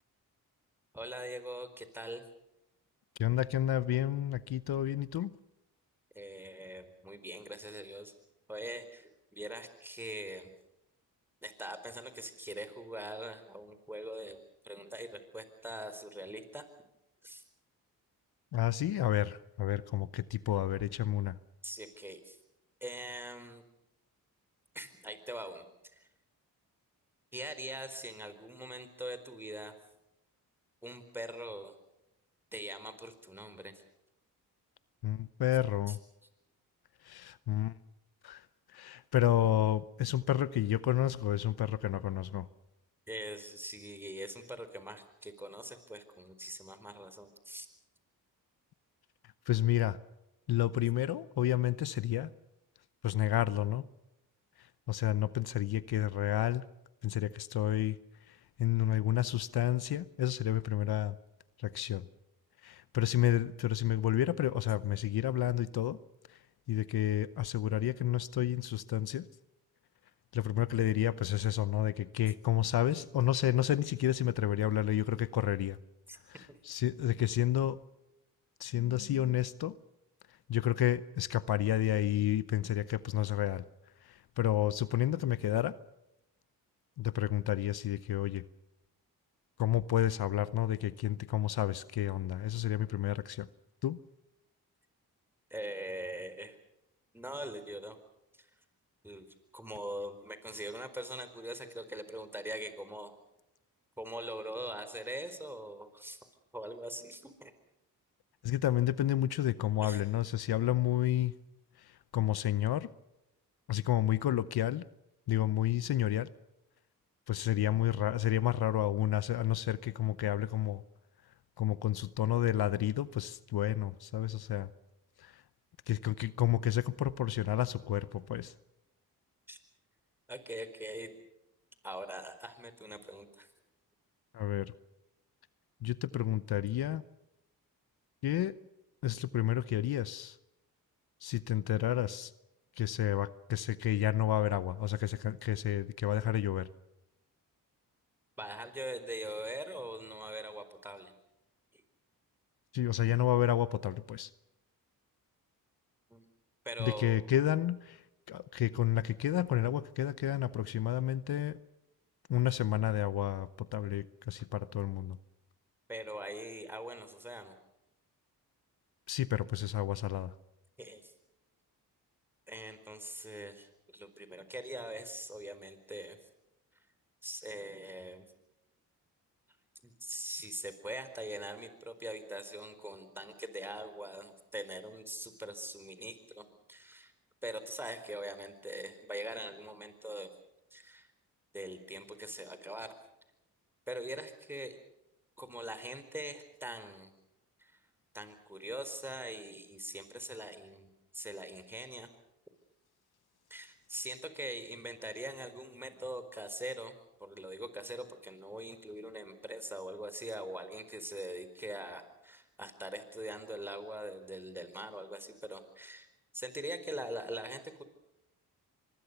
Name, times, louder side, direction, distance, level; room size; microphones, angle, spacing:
voice 1, 0.9-2.2 6.1-8.1 8.5-10.5 11.4-16.6 17.2-17.4 21.6-22.4 22.8-23.6 24.7-26.1 27.3-29.7 30.8-31.7 32.5-33.8 35.9-36.0 43.1-47.7 70.6-70.7 76.1-76.2 95.5-96.6 97.1-98.0 98.3-98.5 99.0-99.3 99.5-103.1 104.0-106.2 106.5-107.5 109.8-110.0 129.5-129.6 130.3-131.1 131.8-133.5 148.4-151.1 151.7-151.8 156.1-156.3 156.6-157.3 165.9-167.6 170.8-171.1 172.5-176.3 177.2-178.2 179.8-187.1 187.4-190.3 190.7-191.1 191.5-193.0 193.9-194.8 195.4-197.1 197.6-197.8 198.1-202.1 203.5-206.9 207.2-216.1 216.3-217.8, right 1 dB, 5° right, 4.4 m, -43 dB
voice 2, 3.2-5.3 18.5-21.4 35.0-36.0 37.0-37.8 38.2-42.5 49.5-50.0 50.5-52.3 53.0-53.9 54.6-56.6 57.0-58.0 58.3-61.2 61.6-62.1 62.6-66.0 66.3-66.4 66.7-69.3 70.3-75.8 76.3-77.8 78.6-79.7 80.5-83.6 84.0-85.8 87.0-88.5 89.6-93.5 93.8-94.0 108.4-111.3 111.8-112.9 113.7-114.9 115.3-116.3 117.3-120.8 121.6-124.7 125.2-125.4 125.9-128.5 134.3-134.7 135.8-137.0 138.2-138.5 139.0-140.4 141.2-142.3 142.8-146.7 152.7-154.3 156.8-161.6 162.3-165.2 169.1-170.3, left 13 dB, 70° left, 0.8 m, -30 dB
25.0 x 21.5 x 6.8 m
cardioid pair, 60°, 40 cm